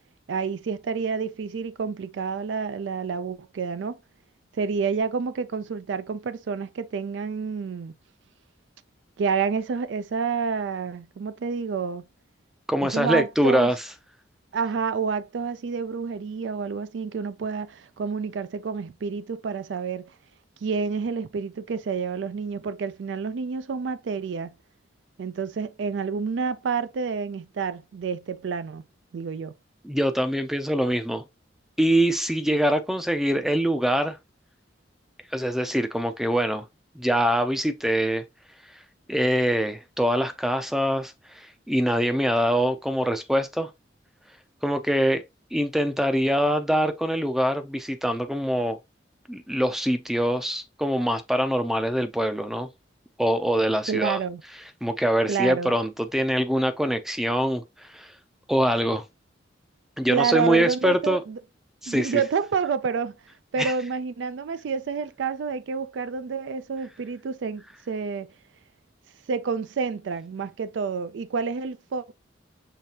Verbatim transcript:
ahí sí estaría difícil y complicado la, la, la búsqueda, ¿no? Sería ya como que consultar con personas que tengan, que hagan esos, esa, ¿cómo te digo? Como Esos esas actos, lecturas. ajá, o actos así de brujería o algo así en que uno pueda comunicarse con espíritus para saber quién es el espíritu que se lleva a los niños, porque al final los niños son materia, entonces en alguna parte deben estar de este plano, digo yo. Yo también pienso lo mismo. Y si llegara a conseguir el lugar, o sea, es decir, como que bueno, ya visité eh, todas las casas y nadie me ha dado como respuesta, como que intentaría dar con el lugar visitando como los sitios como más paranormales del pueblo, ¿no? O, o de la ciudad. Claro, Como que a ver si de claro, pronto tiene alguna conexión o algo. Yo no soy claro, muy ver dónde está. experto. d- Sí, sí. Yo tampoco, pero, pero imaginándome si ese es el caso, hay que buscar dónde esos espíritus se, se, se concentran más que todo y cuál es el foco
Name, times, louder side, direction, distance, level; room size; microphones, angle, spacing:
voice 1, 0.3-4.0 4.6-7.9 9.2-12.1 12.8-13.7 14.5-20.1 20.6-24.5 25.2-28.8 29.1-29.5 53.9-54.4 55.3-55.7 60.1-61.4 61.9-63.2 63.5-68.3 69.3-72.1, right 5 dB, 80° right, 0.4 m, -29 dB
voice 2, 12.7-13.8 29.8-31.2 31.8-34.2 35.3-36.6 37.0-38.2 39.1-43.7 44.6-45.2 45.5-48.8 49.3-52.7 53.2-54.2 54.8-58.1 58.5-59.0 60.0-61.2 61.8-62.1 63.6-63.7, equal, ahead, 0.4 m, -24 dB
5.7 x 3.2 x 2.8 m
head